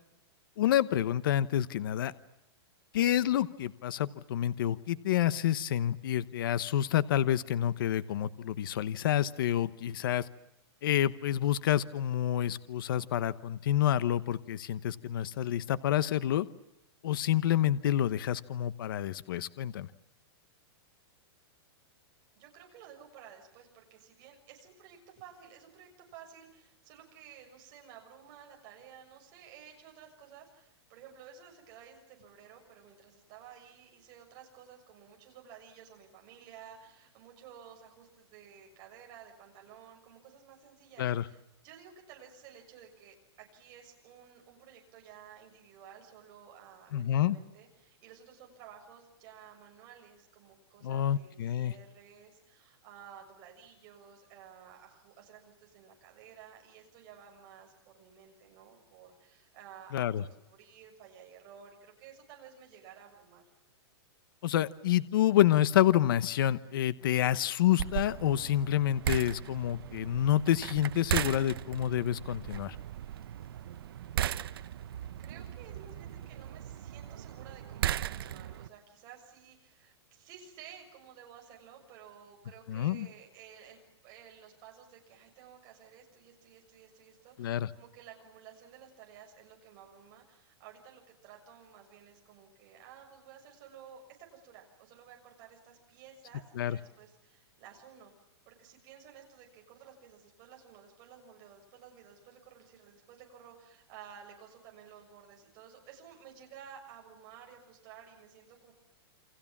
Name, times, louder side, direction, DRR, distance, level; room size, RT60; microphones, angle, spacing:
voice 1, 0.6-2.1 2.9-10.3 10.8-16.5 17.0-19.9 41.0-41.3 46.9-47.4 50.8-51.7 59.9-60.2 64.4-72.8 82.7-83.1 87.4-87.7 96.5-96.8, left 11 dB, 50° left, 16 dB, 1.0 m, -28 dB
voice 2, 22.3-63.4 75.2-98.1 98.4-108.7, right 8 dB, 30° right, 1 dB, 6.6 m, -54 dB
sound 1, 67.8-78.7, right 11 dB, 60° right, 0.9 m, -37 dB
29.0 x 26.0 x 7.3 m, 0.84 s
supercardioid pair, 175°, 14 cm